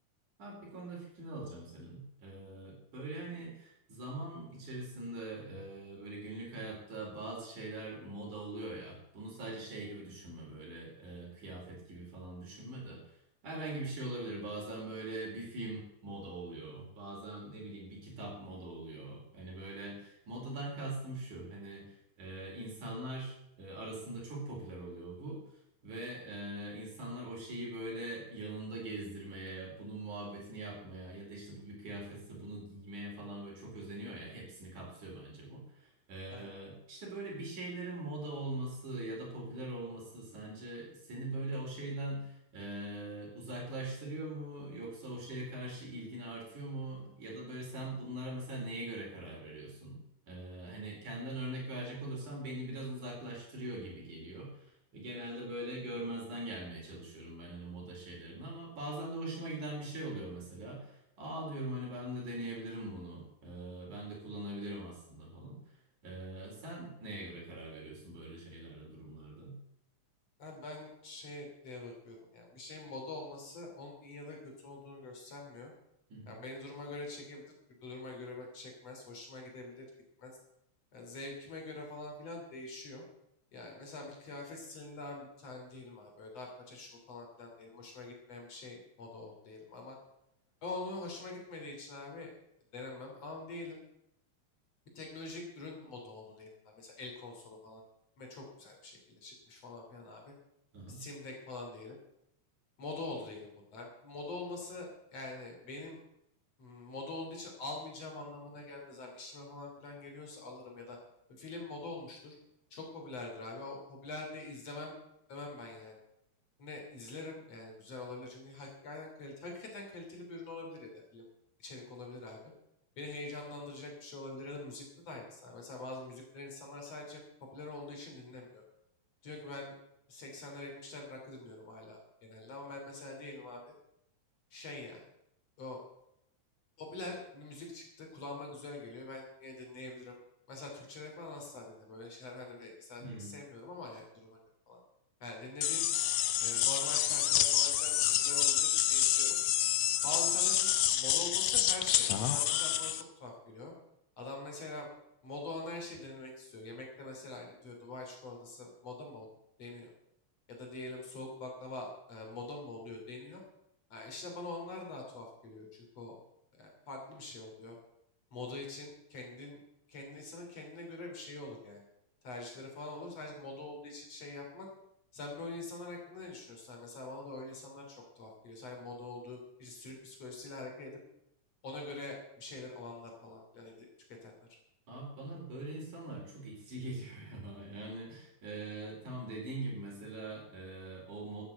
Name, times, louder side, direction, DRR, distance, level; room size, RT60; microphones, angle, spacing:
voice 1, 0.4-13.0 13.4-25.4 25.8-50.0 50.3-65.6 66.0-69.6 76.1-76.4 100.7-101.0 143.0-143.4 184.9-191.4, right 1 dB, 65° right, -2 dB, 6.0 m, -42 dB
voice 2, 70.4-75.7 76.3-77.4 77.7-79.9 80.2-80.4 80.9-83.0 83.5-90.0 90.6-92.3 92.7-93.8 95.0-97.8 98.2-100.3 100.9-102.0 102.8-106.0 106.6-111.0 111.3-112.4 112.7-115.0 115.3-116.0 116.6-121.3 121.6-122.4 123.0-127.2 127.5-128.6 129.2-129.8 130.1-133.7 134.5-135.0 135.6-135.8 136.8-140.2 140.5-144.4 144.7-144.8 145.2-145.9 146.4-149.4 150.0-153.7 154.2-154.9 155.2-159.3 159.6-159.9 160.5-163.4 163.9-166.2 166.5-167.8 168.3-169.6 169.9-171.8 172.2-174.7 175.1-181.0 181.6-183.9 184.2-184.4, left 2 dB, 50° left, 1 dB, 4.1 m, -44 dB
sound 1, 145.6-153.0, left 12 dB, 90° left, 1.4 m, -28 dB
14.0 x 8.6 x 7.8 m, 0.80 s
omnidirectional pair, 3.7 m